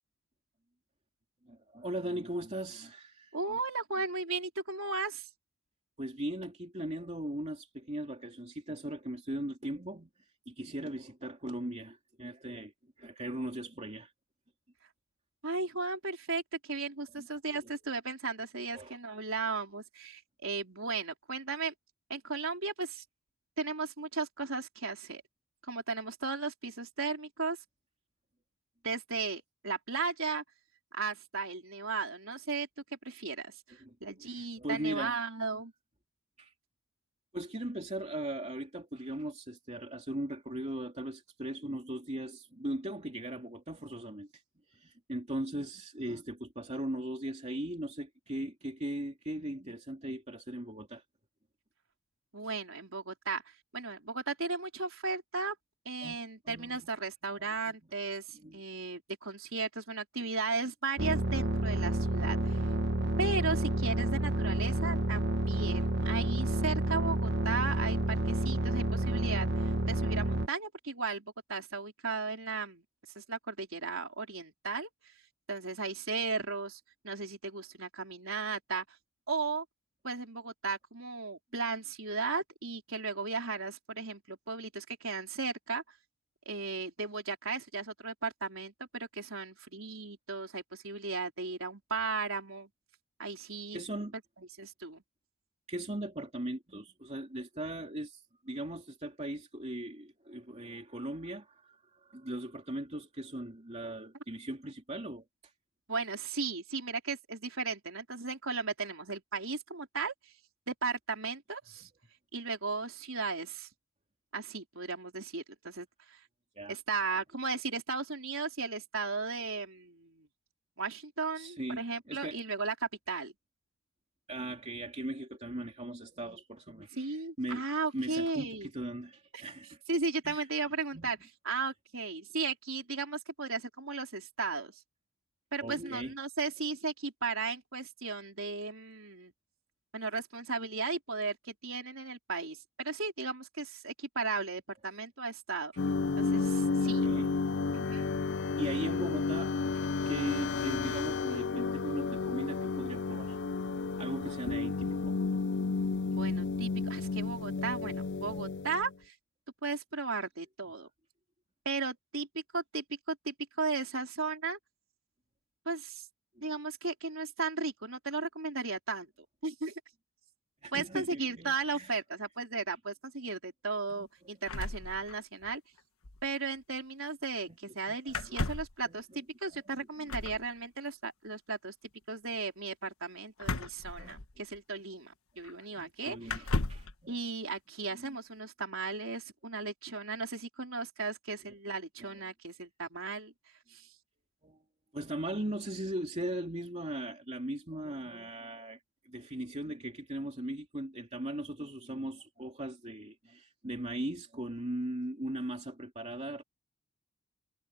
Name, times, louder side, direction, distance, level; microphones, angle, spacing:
voice 1, 1.4-3.6 6.0-10.1 10.5-12.7 13.0-14.1 17.2-17.7 18.7-19.0 33.8-35.2 35.5-35.6 36.4-36.5 37.3-44.4 44.7-51.0 56.0-56.2 56.4-56.8 57.4-57.5 58.3-58.6 93.7-94.1 95.7-105.2 116.5-116.8 121.4-122.4 124.3-127.6 127.9-129.8 130.2-130.4 130.9-131.1 135.6-136.1 147.0-147.5 148.0-148.1 148.6-153.4 154.0-156.4 166.4-166.5 170.6-172.0 174.0-174.1 177.5-178.3 178.8-178.9 179.5-179.6 184.0-184.2 185.8-187.1 187.9-188.1 192.0-192.1 194.4-194.6 194.9-198.8 199.0-206.4, right 1 dB, 30° right, 3.1 m, -39 dB
voice 2, 3.3-5.3 15.4-21.7 22.1-23.0 23.6-25.2 25.7-27.6 28.8-30.4 30.9-32.7 33.0-35.7 52.3-55.5 55.9-62.6 63.2-72.8 73.2-75.1 75.5-78.8 79.3-79.6 80.0-85.8 86.5-92.7 93.2-93.8 94.4-95.0 105.9-110.1 110.7-111.9 112.3-113.7 114.3-116.2 116.7-120.3 120.8-122.7 123.1-123.3 127.0-128.7 129.9-131.2 131.4-134.8 135.5-139.3 139.9-145.7 146.2-147.1 147.7-148.1 154.2-154.3 156.1-159.1 159.6-160.9 161.7-162.3 162.5-164.6 165.7-166.1 166.4-169.1 169.4-169.8 170.7-175.6 176.2-181.7 182.1-186.4 187.1-193.3 193.7-193.9, right 4 dB, 70° right, 4.0 m, -35 dB
sound 1, 61.0-70.5, right 1 dB, 50° right, 1.5 m, -30 dB
sound 2, 145.8-158.9, left 4 dB, 55° left, 0.5 m, -32 dB
sound 3, 174.5-175.5 175.8-175.9 176.0-176.3 178.1-178.8 180.1-180.4 183.4-184.6 185.4-185.5 186.2-186.9, left 3 dB, 80° left, 1.3 m, -35 dB
head